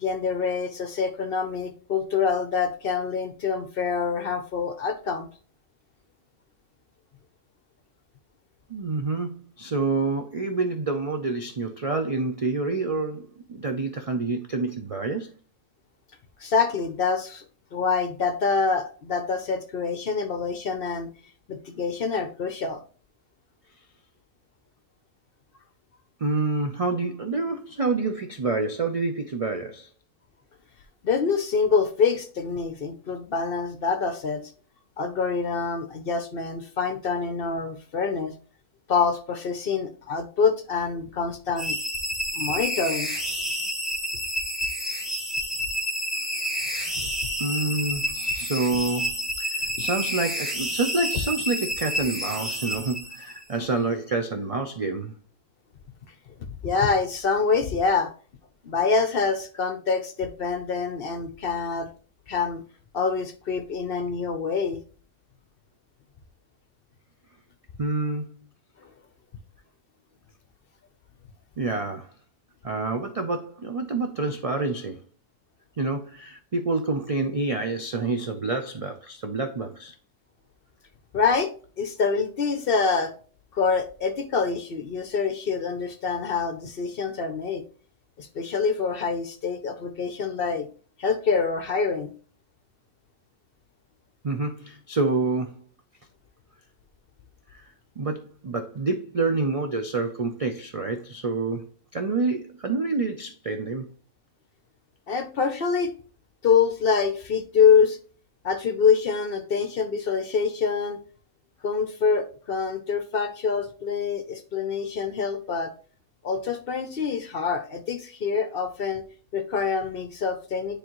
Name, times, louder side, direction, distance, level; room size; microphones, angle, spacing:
voice 1, 0.0-5.3 16.4-17.4 17.7-21.1 21.5-22.8 31.0-34.4 35.0-38.3 38.9-41.8 42.3-43.1 56.6-58.1 58.6-61.9 62.3-62.6 62.9-64.8 81.1-81.5 81.8-83.1 83.5-87.6 88.2-90.7 91.0-92.1 105.1-105.9 106.4-108.0 108.4-111.0 111.6-115.8 116.2-119.0 119.3-120.8, left 5 dB, 55° left, 0.7 m, -25 dB
voice 2, 8.7-15.3 26.2-29.9 47.4-55.2 67.8-68.2 71.6-72.1 72.6-75.0 75.8-79.9 94.2-95.5 97.5-97.7 98.0-103.9, right 3 dB, 60° right, 0.3 m, -28 dB
sound 1, 41.6-53.4, equal, ahead, 1.1 m, -29 dB
9.7 x 3.4 x 2.9 m
omnidirectional pair, 1.4 m